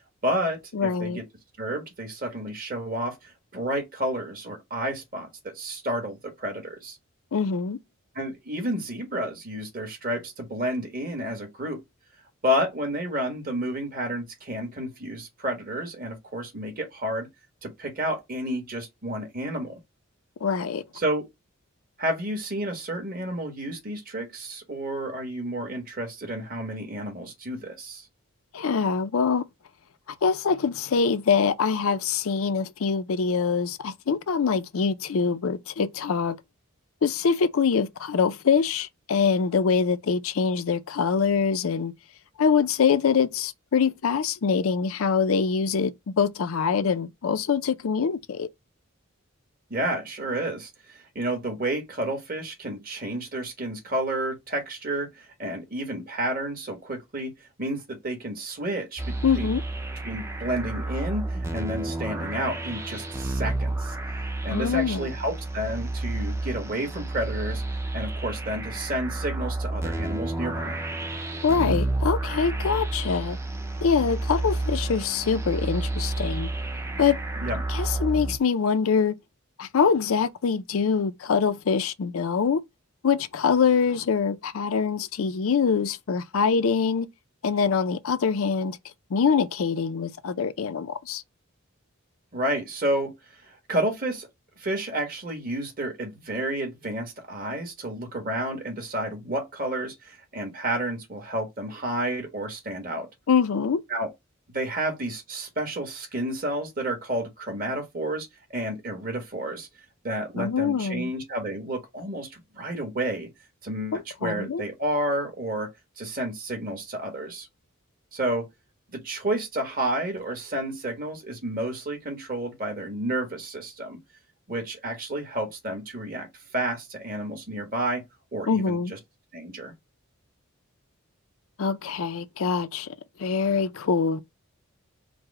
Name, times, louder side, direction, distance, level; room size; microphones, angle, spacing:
voice 1, 0.2-1.2 1.6-7.0 8.1-11.8 12.4-17.3 17.6-19.7 20.9-21.3 22.0-28.1 49.7-57.3 57.6-59.0 59.3-59.5 60.0-63.9 64.4-67.6 67.9-70.8 77.4-77.6 92.3-93.1 93.4-94.3 94.6-103.1 103.9-104.1 104.5-109.7 110.0-113.3 113.6-115.7 116.0-117.5 118.1-118.5 118.9-124.0 124.5-126.3 126.5-128.0 128.3-128.8 129.3-129.7, right 1 dB, 40° right, 1.4 m, -30 dB
voice 2, 0.7-1.2 7.3-7.8 20.4-20.8 28.5-29.4 30.2-36.4 37.0-41.9 42.4-48.5 59.2-59.6 64.5-65.1 71.4-73.4 73.8-76.5 77.0-77.2 77.7-79.2 79.6-82.6 83.0-87.1 87.4-88.8 89.1-91.2 103.3-103.8 110.4-111.1 113.9-114.6 128.5-128.9 131.6-134.2, left 6 dB, 70° left, 0.5 m, -24 dB
sound 1, 59.0-78.4, right 2 dB, 15° right, 0.5 m, -30 dB
4.8 x 2.1 x 4.7 m
head